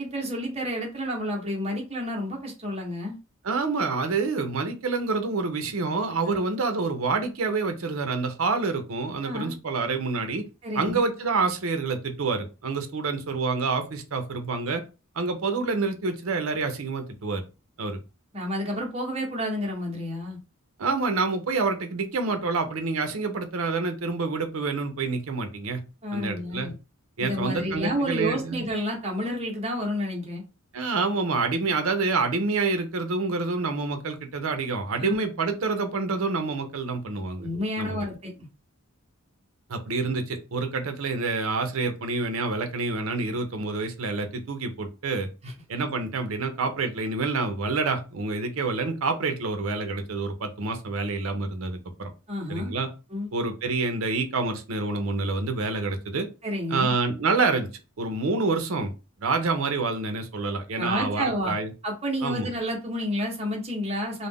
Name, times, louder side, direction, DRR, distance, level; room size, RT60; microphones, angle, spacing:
voice 1, 0.0-3.2 6.2-6.4 9.2-9.6 10.6-11.0 18.3-20.4 26.0-26.7 27.2-30.5 35.0-35.1 37.4-38.3 45.4-45.5 52.3-52.7 53.1-53.3 56.4-56.9 60.8-61.5 61.8-64.3, equal, 30° right, -1 dB, 0.9 m, -30 dB
voice 2, 3.4-10.4 10.7-14.8 15.2-17.5 17.8-18.0 20.8-25.8 26.1-26.7 27.2-28.7 30.7-37.5 37.8-38.0 39.7-45.3 45.7-52.1 52.5-52.9 53.3-56.3 56.7-57.7 58.0-58.9 59.2-61.7 62.2-62.5, right 3 dB, 70° right, 6 dB, 0.6 m, -27 dB
2.4 x 2.0 x 3.4 m, 0.30 s
head